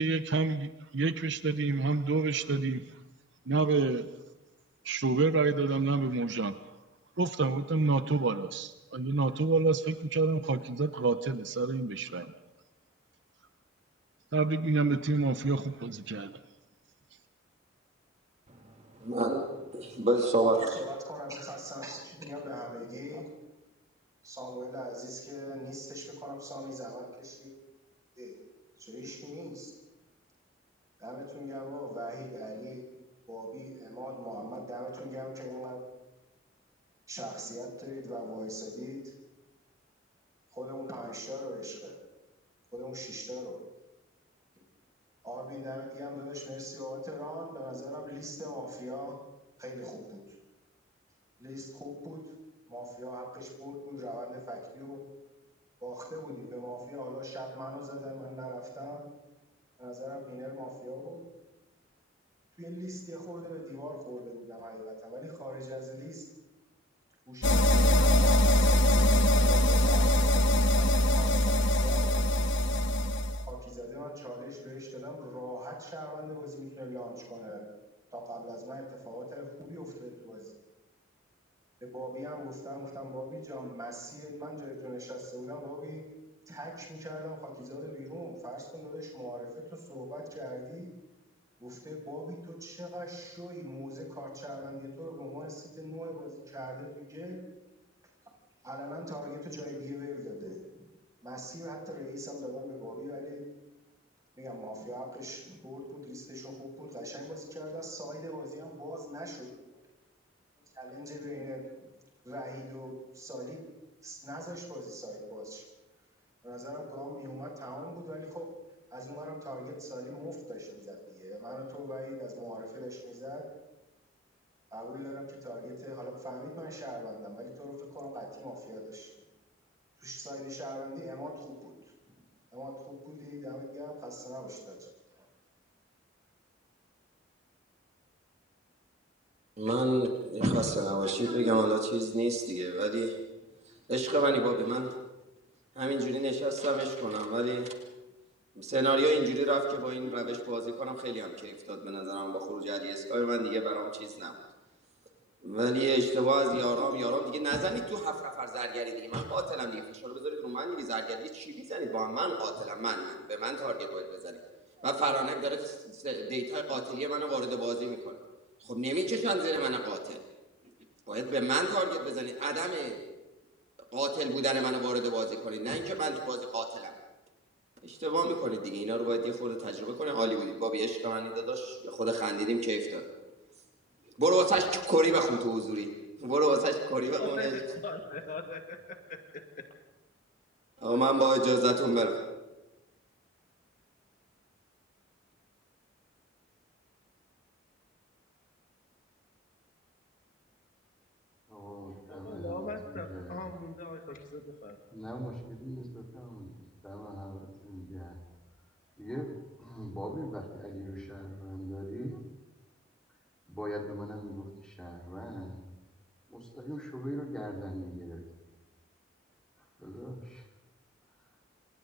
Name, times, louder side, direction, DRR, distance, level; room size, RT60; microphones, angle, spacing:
voice 1, 0.0-2.9 3.5-4.1 4.8-6.6 7.2-12.3 14.3-16.4, right 3 dB, 65° right, 12 dB, 0.8 m, -28 dB
voice 2, 19.0-20.7 139.6-143.2 143.9-144.9 145.8-147.7 148.6-154.3 155.4-164.4 164.8-168.1 168.6-170.2 171.1-173.0 173.9-176.9 177.8-183.0 184.2-185.9 186.2-187.5 190.8-192.1, right 2 dB, 35° right, 2 dB, 2.8 m, -30 dB
voice 3, 20.4-23.2 24.2-27.5 28.1-28.3 28.8-29.7 31.0-32.8 33.3-35.8 37.1-39.1 40.5-42.0 42.7-43.6 45.2-49.2 49.6-50.2 51.4-52.2 52.7-55.0 55.8-59.0 59.8-61.2 62.6-66.2 67.3-72.1 73.4-77.6 78.1-80.5 81.8-86.0 86.5-90.9 91.6-97.4 98.6-100.9 101.2-103.4 104.4-109.8 110.7-111.6 112.2-113.6 114.0-115.6 116.4-118.5 118.9-123.4 124.7-129.1 130.0-131.7 132.1-132.2 132.5-134.8 135.1-135.3, equal, 20° right, -1 dB, 6.9 m, -41 dB
sound 1, 67.4-73.5, left 1 dB, 70° left, 1.4 m, -23 dB
voice 4, 187.1-189.0 202.1-204.8, left 2 dB, 45° left, 4 dB, 2.3 m, -40 dB
voice 5, 201.5-203.5 204.9-208.2 209.0-212.2 213.5-215.6 216.3-218.2 219.8-220.5, equal, 5° left, -1 dB, 4.5 m, -41 dB
29.0 x 27.5 x 4.0 m, 1.0 s
head